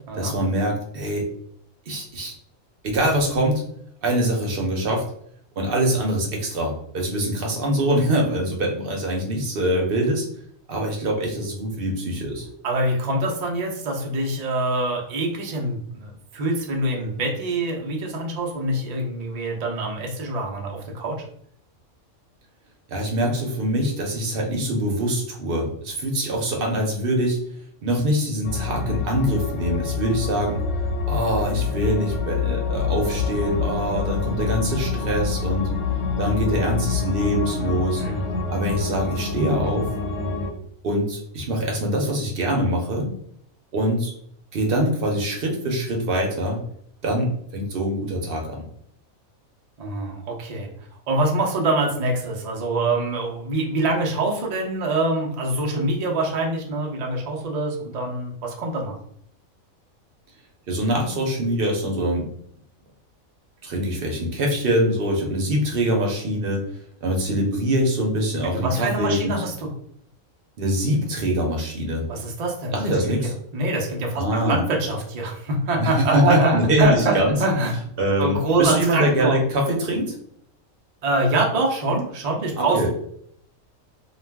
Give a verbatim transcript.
Dass man merkt: „Ey, ich ich egal was kommt, eine Sache schon geschafft und alles andere ist extra.“ Hört sich 'n bisschen krass an so, ne, weil so Bettbereich ist eigentlich nichts, äh, Wildes, aber ich glaube echt, dass es gut für die Psyche ist. Aber wie kommt das dann jetzt, dass du dich, äh, eklig im fühlst, wenn du im Bett die Videos anschaust und nicht irgendwie dann am Esstisch oder auf der Couch? Ja, ich merke so für mich, dass ich's halt nicht so bewusst tue. Es fühlt sich auch so an, als würde ich noch nicht diesen Tag in Angriff nehmen. Als würde ich sagen: „Ah, ich will nicht be äh, aufstehen. Ah, dann kommt der ganze Stress und dann geht der Ernst des Lebens los.“ Mhm. Aber wenn ich sage: „Ich stehe auf und ich mache erst mal das, was ich gerne mache und gehe dann quasi Schritt für Schritt weiter“, dann fängt so 'n guter Tag an. Ah, okay. Und was machst du dann als Nächstes? Also, ähm, wie wie lange schaust du denn, ähm also, Social Media wahrscheinlich, ne? Wie lange schaust du das und dann was kommt danach? Ja, so nach Social Media ist dann so dann trinke ich vielleicht 'n Käffchen, so. Ich habe 'ne Siebträgermaschine, damit zelebriere ich so 'n bisschen auch den Was für eine Kaffee. Maschine hast du? 'Ne Siebträgermaschine. Was ist das denn? Sagt dir Das das klingt ja nix? ne, das klingt ja fast nach Ah. Landwirtschaft hier. Ne, nicht ganz. So 'n Ähm, bist du großer jemand, der gerne Traktor. Kaffee trinkt? Äh, ja, doch, schon, schon. Ich brauche Okay.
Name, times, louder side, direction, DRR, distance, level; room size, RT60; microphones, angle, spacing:
voice 1, 0.1-1.3 1.9-2.3 2.8-3.6 4.0-5.1 5.6-10.3 10.7-12.5 22.9-27.4 27.8-30.6 31.1-35.7 36.2-38.0 38.5-39.9 40.8-43.1 43.7-44.1 44.5-46.6 47.0-48.6 60.7-62.3 63.6-66.7 67.0-69.4 70.6-72.1 72.7-73.3 74.2-74.6 75.8-77.4 78.0-80.2 82.6-82.9, equal, 55° right, 1 dB, 0.7 m, -23 dB
voice 2, 12.6-21.2 38.0-38.3 49.8-50.7 51.1-59.0 68.5-69.7 72.1-72.7 73.5-77.1 77.4-77.7 78.2-79.4 81.0-82.9, right 2 dB, 85° right, 0 dB, 0.3 m, -24 dB
sound 1, 28.4-40.5, left 5 dB, 90° left, 1.1 m, -27 dB
2.3 x 2.2 x 3.3 m, 0.67 s
omnidirectional pair, 1.5 m